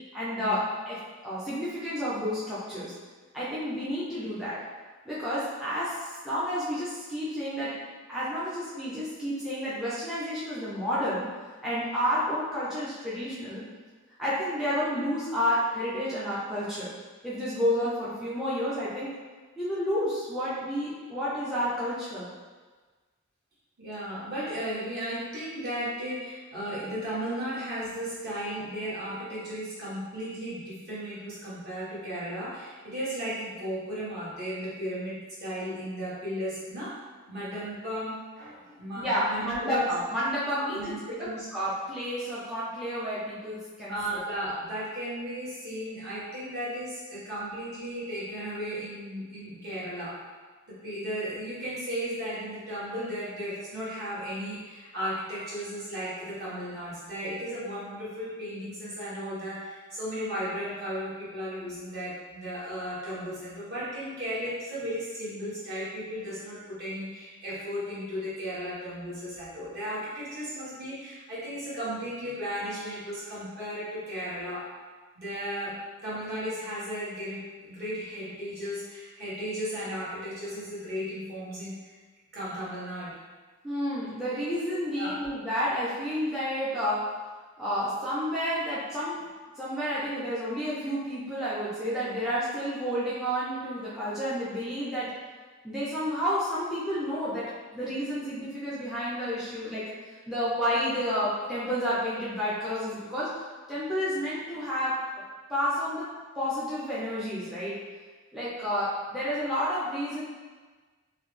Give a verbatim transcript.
and the eff- uh, significance of those structures. I think we need to do that, because as long as we just keep saying that, as long as just, we just keep saying that westernization is the modern and our own culture is traditional, I think we are going to lose our heritage and our culture. If this goes on for a few more years, I think we will lose what we what is our culture. Yeah, but uh, we- I think that uh, the Tamil Nadu has the style. Their architecture is completely different when it was compared to Kerala. It is like a gopuram out there in the pyramid style in the pillars, na madamba, ma, Yeah, mandapa. mandapams, Mandapa means it's like a mandapams. uh, place or conclave where people can Uh, sit. the, that can be seen. I think that is uh, completely taken away in in Kerala. The, pe- the you can say is that the temple that does not have any architectures is like the Tamil Nadu. There it is a wonderful paintings and all the so many vibrant color people are using that the uh, temples and but in Kerala it's a very simple style. People does not put any effort into the Kerala temples and all. The architectures must be, I think it's a completely vanished when it was compared to Kerala. The Tamil Nadu is- has a great, great heritages, heritages and architectures is a great informs in Kam- Tamil Nadu. Hmm. The reason Yeah. being is that I feel that uh, uh, somewhere that some somewhere I think there's only a few people, I would say, that they are still holding on to the culture, and they believe that they somehow, some people know that the reason significance behind the issue, like the why the temples are painted bright colors, is because temple is meant to have pass on the positive energies, right? Like uh, there is a lot of reason.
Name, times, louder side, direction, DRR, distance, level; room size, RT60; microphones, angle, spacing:
voice 1, 0.1-1.0 1.2-2.9 3.3-4.7 5.1-11.3 11.6-13.6 14.2-16.9 17.2-19.2 19.6-22.3 39.0-43.9 83.6-87.1 87.6-89.3 89.6-95.2 95.6-99.9 100.3-103.4 103.7-105.1 105.5-107.8 108.3-110.2, equal, ahead, -10 dB, 0.5 m, -30 dB
voice 2, 23.8-36.9 37.3-39.9 40.6-41.5 43.9-50.2 50.7-74.7 75.1-81.9 82.3-83.2 84.9-85.1, equal, 50° right, -10 dB, 1.4 m, -35 dB
3.8 x 2.1 x 3.2 m, 1.4 s
head